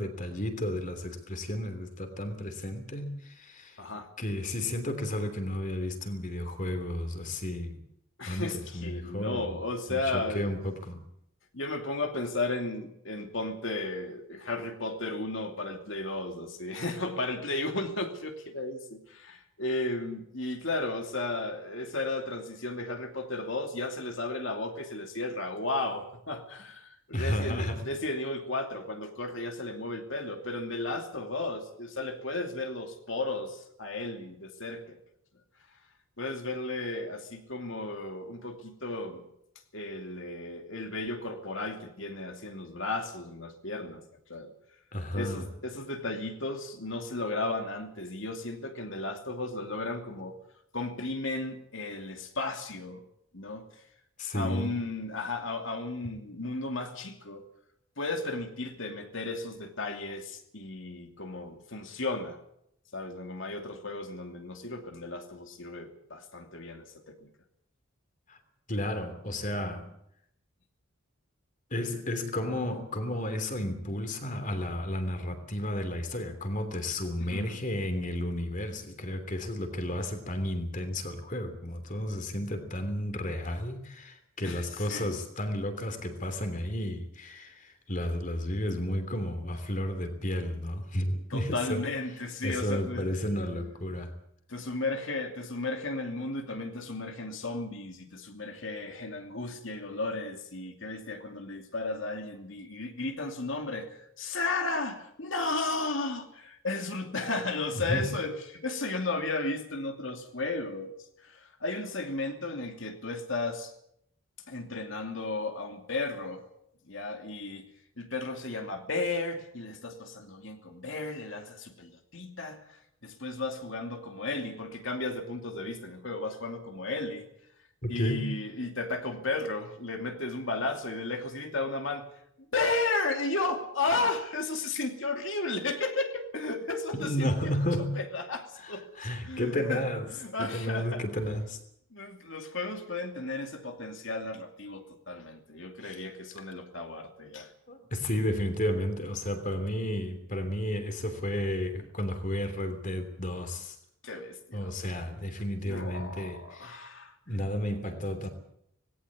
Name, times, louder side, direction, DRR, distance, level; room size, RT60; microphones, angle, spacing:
voice 1, 0.0-3.8 4.2-7.8 8.2-9.5 9.9-11.1 27.1-27.8 44.9-45.5 54.2-54.8 68.3-68.4 68.7-70.0 71.7-91.8 92.4-94.1 107.7-108.1 127.8-128.4 136.9-138.0 138.6-140.1 140.4-141.6 145.8-146.0 147.7-153.8 154.5-156.9 157.3-158.3, left 1 dB, 35° left, 8 dB, 3.1 m, -32 dB
voice 2, 3.8-4.1 8.2-10.5 11.5-35.0 36.2-39.2 39.7-44.0 44.3-44.5 45.1-50.3 50.7-53.0 53.3-53.8 54.3-57.4 58.0-62.4 62.9-67.3 77.2-77.6 84.4-85.1 91.3-93.1 94.5-103.9 104.2-110.9 111.2-113.7 114.5-116.4 116.9-117.7 118.0-122.6 123.0-127.2 127.9-132.1 132.5-137.5 137.9-139.8 140.2-141.0 141.9-147.5 154.0-154.7 155.6-157.1, left 2 dB, 60° left, 5 dB, 2.7 m, -34 dB
19.0 x 17.0 x 8.5 m, 0.75 s
head